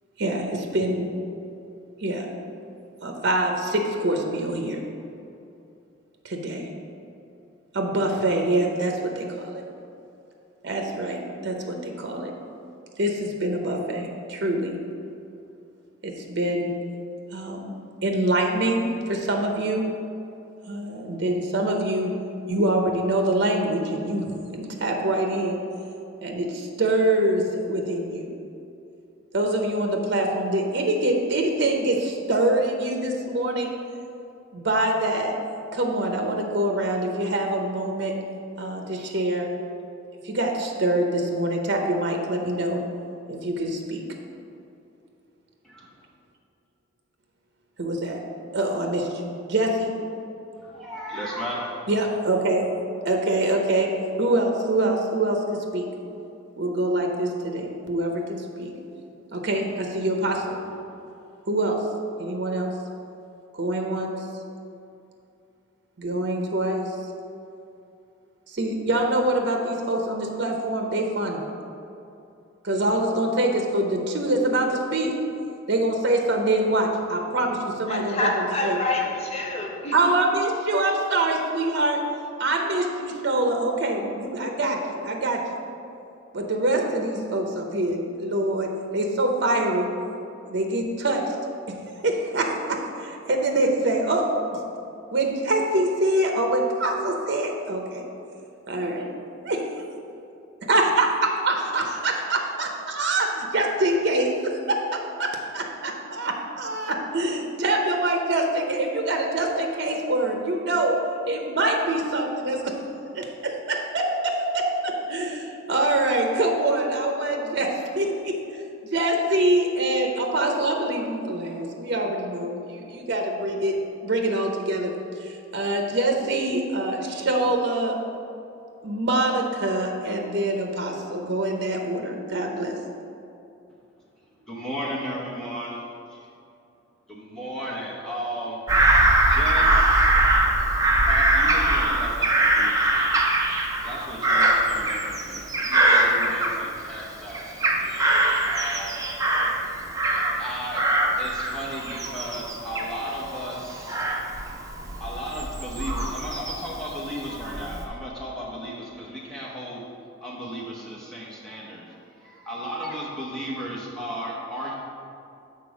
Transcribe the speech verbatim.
Yeah, it's been, yeah, a five, six course meal here today. A buffet, yeah, that's what they call it. That's right, that's what they call it. This has been a buffet, truly. It's been um, enlightening for some of you. Uh, then some of you, you already know the language and you tap right in and it stirs within you. Those of you on the platform, did any get, anything get stirred in you this morning by that? Come on, I want to go around. If you have a moment uh, to share, if you got stirred this morning, tap your mic. Let me know if you can speak. Who was that? Oh, I missed you. Jesse? Yes, ma'am. Yeah, okay, okay, okay. Who else? Who else? Who else can speak? We'll go like this today. Whoever can speak. Okay, I see your apostle. Who else? Anyone else? Going once? Going twice? See, y'all know what about these folks on this platform? They funny. Because all it's going to take is for the two that's about to speak. They're going to say something, then watch. I promise you somebody will have to say it. Oh, I missed you. I'm sorry, sweetheart. I missed you, Shola. Okay, I got you. I got you. But the rest of these folks up here, Lord, they so fiery, they get touched. And then they say, oh, when Jesse said, or when Apostle said, okay, all right. Just in case. Tell me why just in case. If you got a just in case word, you know it might be something that's all right, come on. I want Jesse. Jesse and Apostle, I believe you for last. We already know. You you gotta bring it, bring it all together. Uh, Jesse, uh, Shola, Monica, and then Apostle. Go in that order. God bless. Good morning, everyone. Good morning. Um, Jess, that's what believers are, are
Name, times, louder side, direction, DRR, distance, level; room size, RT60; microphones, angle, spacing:
voice 1, 0.2-1.1 2.0-2.3 3.0-4.8 6.2-6.7 7.7-9.6 10.6-12.3 13.0-14.8 16.0-16.7 17.3-17.7 18.0-19.8 20.7-22.1 22.5-24.2 24.5-25.6 26.2-28.3 29.3-33.7 34.5-35.4 35.7-38.1 38.6-39.5 40.2-42.8 43.3-44.0 47.8-48.2 48.5-49.2 49.5-49.9 51.9-52.7 53.0-53.9 54.2-55.9 56.6-58.7 59.3-60.6 61.5-61.8 62.2-62.7 63.6-64.1 66.0-66.9 68.5-71.4 72.6-75.1 75.7-78.2 78.6-78.8 79.9-82.0 82.4-85.4 86.3-89.9 90.4-91.4 92.0-94.3 95.1-98.0 98.7-99.1 99.4-99.6 100.7-104.8 105.2-111.0 111.2-112.8 113.1-118.4 118.8-124.9 125.2-128.0 128.8-132.8, right 1 dB, 60° right, 2 dB, 0.8 m, -25 dB
voice 2, 50.5-51.7 134.5-136.3 137.1-138.6 139.3-140.1 141.1-143.1 143.8-149.0 150.3-150.8 151.2-154.3 155.0-159.8 160.2-164.7, equal, 5° left, -5 dB, 0.9 m, -35 dB
voice 3, 77.9-79.9, left 2 dB, 35° left, -1 dB, 0.7 m, -27 dB
Bird vocalization bird call bird song / Crow, 138.7-147.0 147.3-150.5 150.7-156.8 157.3-157.9, right 1 dB, 20° right, 0.6 m, -22 dB
6.7 x 4.0 x 6.2 m, 2.7 s
head